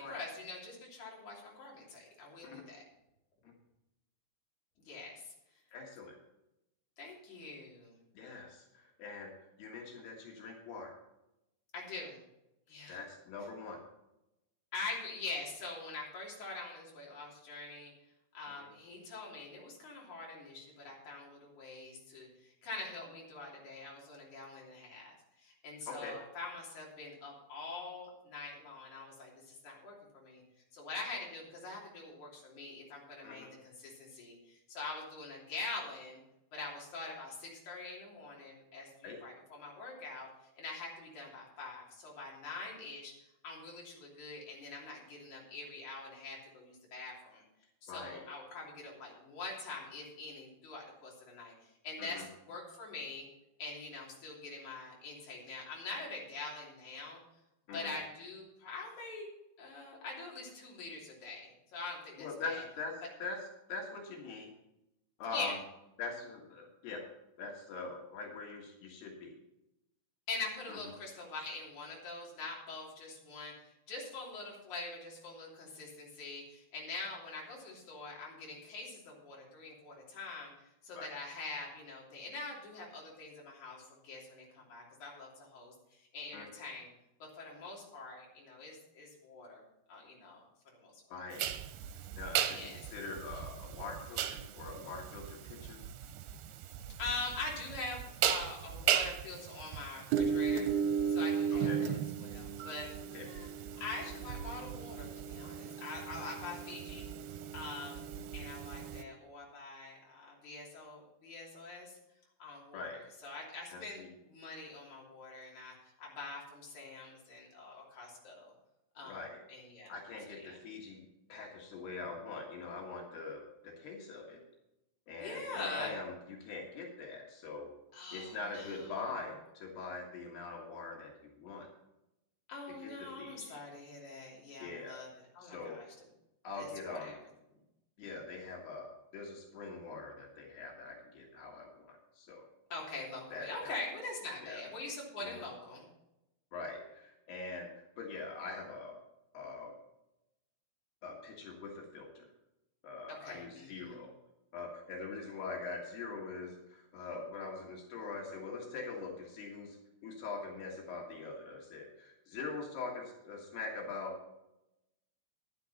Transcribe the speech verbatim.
Trust, you know, just to try to watch my carb intake. I will do that. Yes. Excellent. Thank you. Yes. And you mentioned that you drink water. I do. Yeah. That's number one. I agree. Yes. So when I first started on this weight loss journey, um, he told me, and it was kind of hard initially, but I found little ways to kind of help me throughout the day. I was on a gallon and a half. And so Okay. I found myself being up all night long. And I was like, this is not working for me. So what I had to do, because I have to do what works for me if I'm going to maintain the consistency. So I was doing a gallon, but I would start about six thirty in the morning as Right. right before my workout, and I have to be done by five. So by nine-ish, I'm really truly good, and then I'm not getting up every hour and a half to go use the bathroom. So Right. I would probably get up like one time, if any, throughout the course of the night. And that's hmm worked for me. And you know, I'm still getting my intake now. I'm not at a gallon now, but hmm I do probably uh, I do at least two liters a day. So I don't think that's Well, that's bad. that's But that's that's what you need. yeah. Um, that's uh, yeah, that's uh, right where you sh- you should be. And I put a little hmm crystal light in one of those, not both, just one, just for a little flavor, just for a little consistency. And now when I go to the store, I'm getting cases of water, three and four at a time, so that Right. I have, you know, thing. And now I do have other things in my house for guests when they come by, because I love to host and hmm entertain. But for the most part, you know, it's it's water, uh, you know, for the most part. Right. Now, have you Yes. considered uh, a water filter or a water filter pitcher? Um, I do have uh, a water filter on my refrigerator, so I do have Okay. that as well. But Okay. I actually like bottled water, to be honest. I, I, I buy Fiji, um, and I like that, or I buy uh, V S O V S O S um, Right. water. So I, I Now spend see. money on my water, and I, I buy from Sam's and uh, or Costco. Um, Right. and yeah, I can't so get the yeah, Fiji packaged the way I want. You know, I want the the case of it. And where I yeah. am, you can't get that. So it's Oh not a good buy no. to buy the amount of water that you want to Oh get the no, I'm Fiji. sorry to hear that. Yeah, I Yeah. love it. Oh my So gosh, the I'll best get water um ever. yeah, they have a there's a spring water that they have that I can get how I want. So Okay, locally. that Okay, well that's not yeah. bad. Well, you supporting hmm local. Right. And but yeah, I have a a a pitcher with a filter. Uh, I Okay. use Mhm. zero. Uh, and the reason why I got zero is uh, when I was in the store, I said, "Well, let's take a look and see who's who's talking mess about the other." I said, "Zero's talking s- uh, smack about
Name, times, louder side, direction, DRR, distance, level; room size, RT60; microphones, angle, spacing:
voice 1, 0.0-2.8 4.9-5.3 7.0-7.9 11.7-12.2 12.7-13.0 14.7-17.9 18.3-30.4 30.7-36.2 36.5-40.3 40.6-43.1 43.4-47.4 47.8-51.5 51.8-53.3 53.6-57.2 57.7-59.3 59.6-62.6 65.3-65.5 70.3-73.5 73.9-80.5 80.8-85.7 86.1-86.9 87.2-89.6 89.9-90.4 90.8-91.0 92.5-92.7 97.0-100.7 101.1-103.5 103.8-107.1 107.5-108.1 108.3-111.9 112.4-118.5 119.0-119.9 120.4-120.6 125.2-125.9 127.9-129.3 132.5-135.9 136.6-137.2 142.7-145.9 153.1-154.0, left 3 dB, 50° left, -3 dB, 4.3 m, -44 dB
voice 2, 5.7-6.2 8.2-9.3 9.6-11.0 12.9-13.8 18.4-18.7 25.9-26.2 33.2-33.5 39.0-39.2 47.9-48.3 52.0-52.3 57.7-58.0 62.2-64.5 65.2-65.6 66.0-67.1 67.4-69.3 70.7-70.8 80.9-81.1 86.3-86.5 91.1-91.5 92.2-95.8 101.6-101.8 103.1-103.3 112.7-113.0 113.7-114.1 119.0-119.4 119.9-121.0 121.3-124.4 125.1-127.7 128.1-131.7 132.7-133.6 134.6-135.0 135.4-135.8 136.4-137.2 138.0-142.5 143.3-143.7 144.4-144.6 145.2-145.4 146.5-149.0 149.3-149.7 151.0-152.3 152.8-154.1 154.5-159.8 160.0-164.3, left 4 dB, 85° left, 0 dB, 3.7 m, -43 dB
sound 1, 91.4-109.0, right 8 dB, 85° right, 2.7 m, -35 dB
11.5 x 10.5 x 4.2 m, 0.89 s
omnidirectional pair, 4.5 m